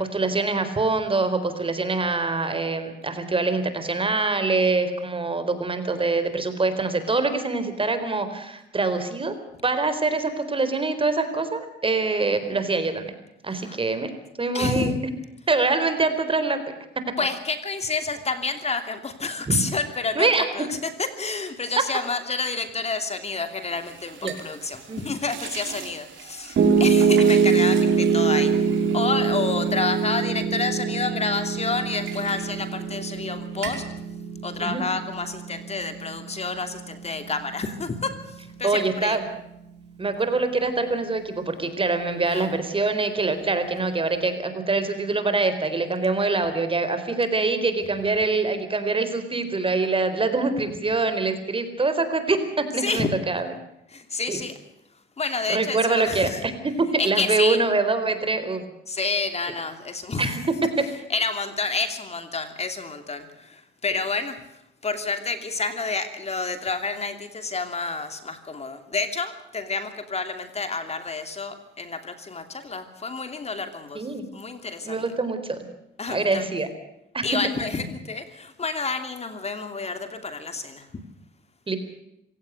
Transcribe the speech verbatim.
postulaciones a fondos o postulaciones a, eh, a festivales internacionales, como documentos de, de presupuesto, no sé, todo lo que se necesitara como traducido para hacer esas postulaciones y todas esas cosas, eh, lo hacía yo también. Así que, mira, estuvimos ahí realmente harto tras la peca. Pues qué coincidencia, también trabajé en postproducción, pero no en postproducción. Pero yo, llama, yo era directora de sonido, generalmente en postproducción. Hacía sonido. Y me encargaba de todo ahí. O, o trabajaba directora de sonido en grabación y después hacía la parte de sonido en post, o trabajaba uh-huh. como asistente de producción o asistente de cámara. Oye, está... me acuerdo lo que era estar con esos equipos, porque claro, me enviaban las versiones, que lo, claro, que no, que ahora hay que ajustar el subtítulo para esta, que le cambiamos el audio, que fíjate ahí que hay que cambiar el, hay que cambiar el subtítulo, ahí la, la transcripción, el script, todas esas cuestiones sí. me tocaban. Sí, sí. sí. Bueno, de hecho... Recuerdo eso... lo que era. Las B uno, sí. B dos, B tres, uh. Sí, no, no, es un... era un montón, es un montón, es un montón. Pero bueno, por suerte quizás lo de, lo de trabajar en I T sea más, más cómodo. De hecho, tendríamos que probablemente hablar de eso en la próxima charla. Fue muy lindo hablar con vos, sí, muy interesante. Me gustó mucho, agradecida. Igualmente. Bueno, Dani, nos vemos, voy a dar de preparar la cena. Listo.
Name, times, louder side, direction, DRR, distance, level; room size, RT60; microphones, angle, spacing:
voice 1, 0.0-9.3 9.6-13.1 13.4-14.1 14.4-14.9 15.5-16.6 19.5-19.6 20.2-20.5 24.2-24.3 24.9-25.1 34.6-34.8 38.6-39.3 40.0-53.5 54.3-54.4 55.5-58.6 60.2-60.4 73.9-74.3 74.8-75.6 76.1-76.7 77.1-77.3 81.7-81.8, right 3 dB, 25° right, 10 dB, 4.3 m, -24 dB
voice 2, 14.5-15.0 17.2-33.8 34.4-39.2 42.3-42.5 52.8-53.1 53.9-54.6 55.2-56.4 57.0-57.6 58.9-60.4 61.1-74.1 74.3-75.0 76.0-76.4 77.2-81.0, left 4 dB, 30° left, 8 dB, 2.9 m, -29 dB
sound 1, 23.5-31.2 31.6-33.3 33.5-33.9, right 7 dB, 80° right, 5.3 m, -41 dB
Piano, 26.6-38.7, right 5 dB, 60° right, 5.3 m, -24 dB
26.0 x 17.0 x 6.6 m, 0.83 s
cardioid pair, 90°, 20 cm